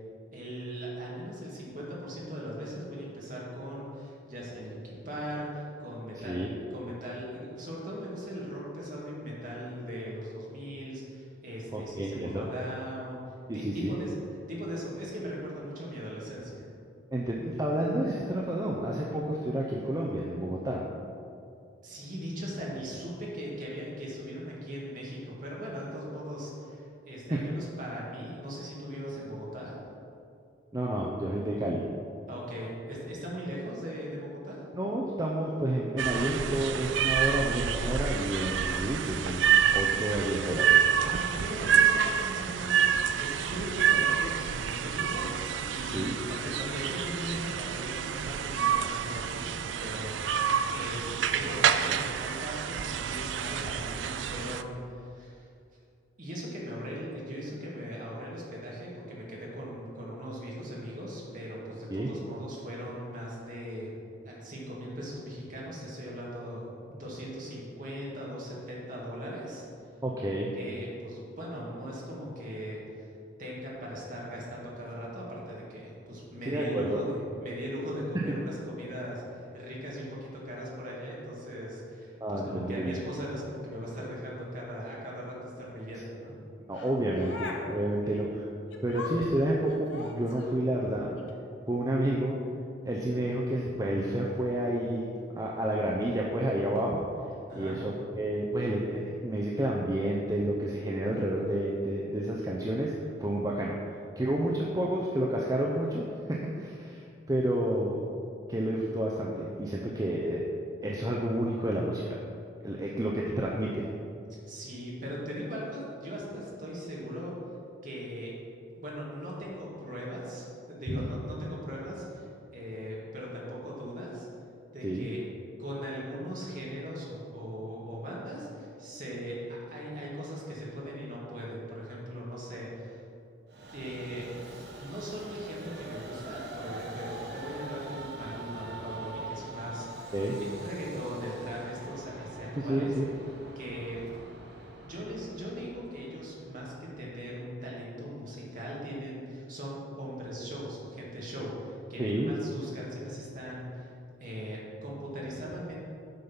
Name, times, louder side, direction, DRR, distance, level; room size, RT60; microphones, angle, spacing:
voice 1, 0.3-14.1 14.5-16.6 21.8-29.8 32.3-34.6 41.0-55.5 56.2-63.9 64.2-66.6 66.9-69.6 70.6-72.8 73.4-86.4 88.0-88.3 97.5-97.8 114.3-117.4 117.8-118.3 118.8-122.3 122.5-124.3 124.7-125.2 125.6-133.0 133.7-134.3 134.8-140.1 140.4-142.9 143.6-144.0 144.8-153.9 154.2-155.8, equal, 45° right, -4 dB, 1.9 m, -39 dB
voice 2, 6.2-6.5 11.7-12.5 13.5-14.0 17.1-20.8 27.3-27.4 30.7-31.9 34.7-40.8 45.9-46.1 61.9-62.1 70.0-70.5 76.5-77.0 78.3-78.4 82.2-83.0 86.7-88.3 88.8-91.2 91.7-92.4 92.9-97.0 97.5-102.9 103.2-108.0 108.5-110.4 110.8-112.2 112.6-113.9 120.9-121.1 124.8-125.1 140.1-140.4 142.7-143.1 152.0-152.3, right 1 dB, 20° right, -3 dB, 0.5 m, -30 dB
sound 1, 36.0-54.6, right 8 dB, 80° right, 0.4 m, -28 dB
sound 2, 86.7-87.8 88.7-90.6 91.1-91.3, left 2 dB, 90° left, 0.9 m, -40 dB
Train, 133.5-147.0, right 2 dB, 60° right, 0.9 m, -44 dB
7.7 x 5.3 x 5.6 m, 2.5 s
head